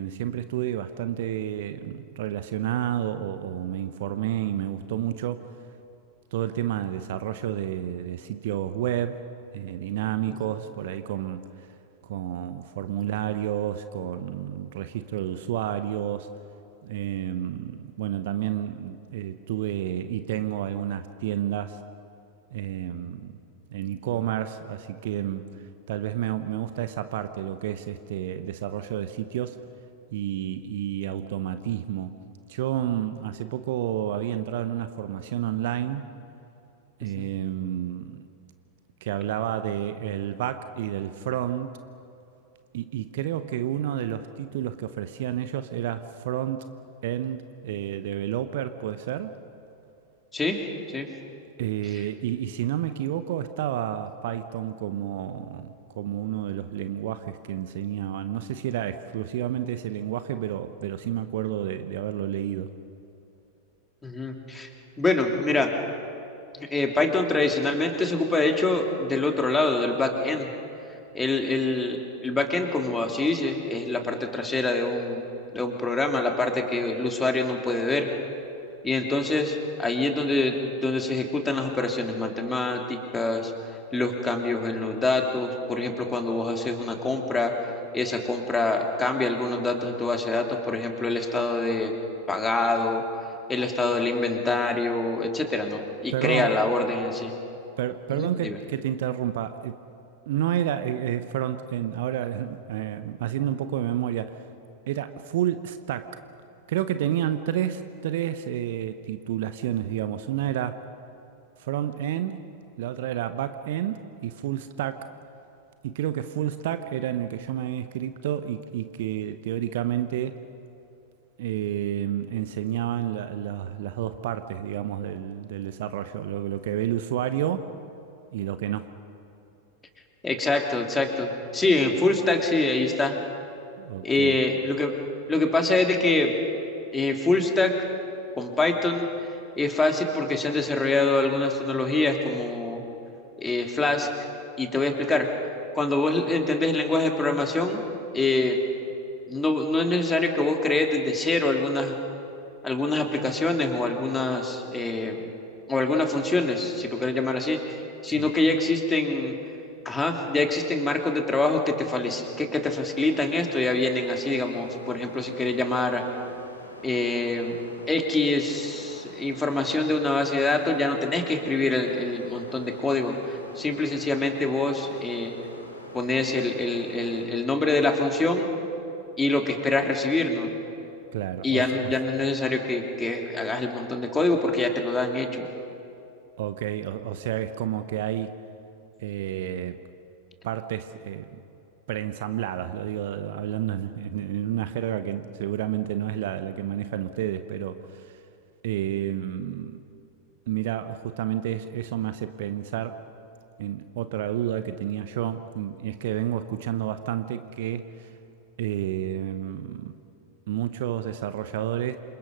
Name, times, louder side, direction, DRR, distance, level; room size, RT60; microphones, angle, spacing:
voice 1, 0.0-5.5 6.3-9.2 9.5-11.7 12.1-16.3 16.8-21.8 22.5-23.4 23.7-25.4 25.9-29.6 30.1-32.2 32.5-36.1 37.0-38.3 39.0-41.8 42.7-46.6 47.0-49.4 51.6-62.7 96.1-96.6 97.8-99.8 100.3-104.4 104.9-106.2 106.7-110.8 111.6-112.5 112.8-115.1 115.8-120.4 121.4-127.7 128.3-128.9 133.8-134.4 158.2-158.3 181.1-181.9 186.4-188.3 189.0-189.8 190.4-191.4 191.9-198.2 198.6-199.8 200.5-203.0 203.6-208.1 208.6-209.9 210.5-212.0, right 11 dB, 55° right, 11 dB, 0.9 m, -30 dB
voice 2, 64.0-64.7 65.0-65.8 66.6-70.5 71.1-75.3 75.5-78.1 78.8-83.5 83.9-91.9 92.3-93.0 93.5-97.3 98.1-98.6 130.2-133.2 134.0-134.9 135.3-136.3 136.9-137.8 138.4-139.0 139.6-142.8 143.4-144.1 144.6-145.3 145.7-147.8 148.1-148.6 149.3-151.9 152.6-155.2 155.7-157.6 158.0-159.3 159.8-166.0 166.8-167.6 167.9-175.3 175.9-178.5 179.2-180.5 181.4-185.5, left 2 dB, 10° left, 2 dB, 3.1 m, -25 dB
sound 1, 162.9-177.2, equal, 85° left, 4.1 m, -44 dB
28.0 x 27.0 x 5.4 m, 2.8 s
figure-of-eight pair, 90°, 0 cm